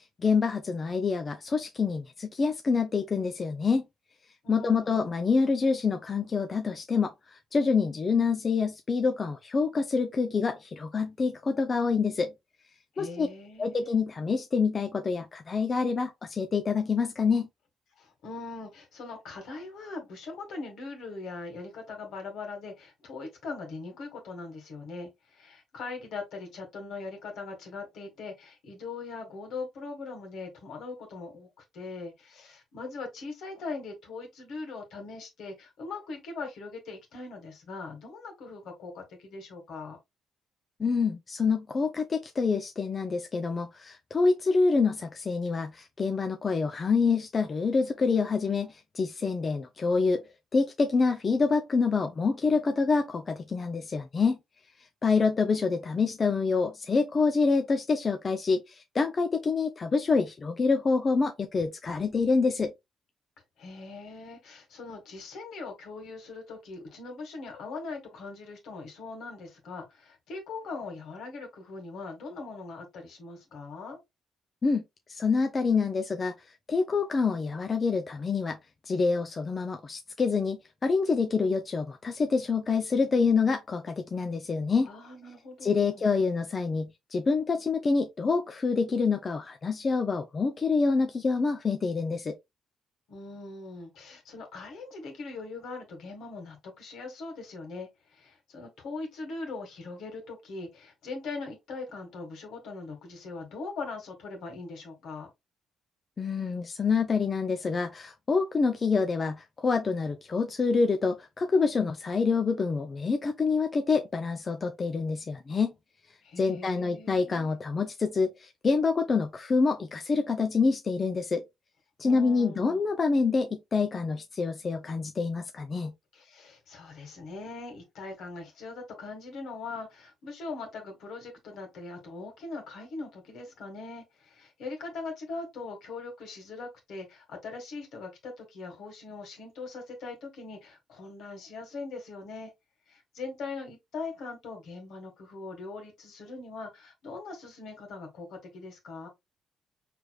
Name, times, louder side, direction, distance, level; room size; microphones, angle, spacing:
voice 1, 0.2-3.8 4.5-12.3 13.0-13.3 13.6-17.5 40.8-50.2 50.5-54.4 55.0-62.7 74.6-74.8 75.1-76.3 76.7-78.6 78.9-84.9 85.6-92.4 106.2-115.7 116.4-121.4 122.0-125.9, left 4 dB, 35° left, 0.5 m, -27 dB
voice 2, 4.4-5.0 12.9-13.9 18.0-40.0 63.6-74.0 84.9-86.0 93.1-105.3 116.2-117.5 122.0-122.8 126.1-142.5 142.9-149.1, left 3 dB, 75° left, 1.8 m, -41 dB
4.7 x 3.4 x 2.3 m
cardioid pair, 90°, 0 cm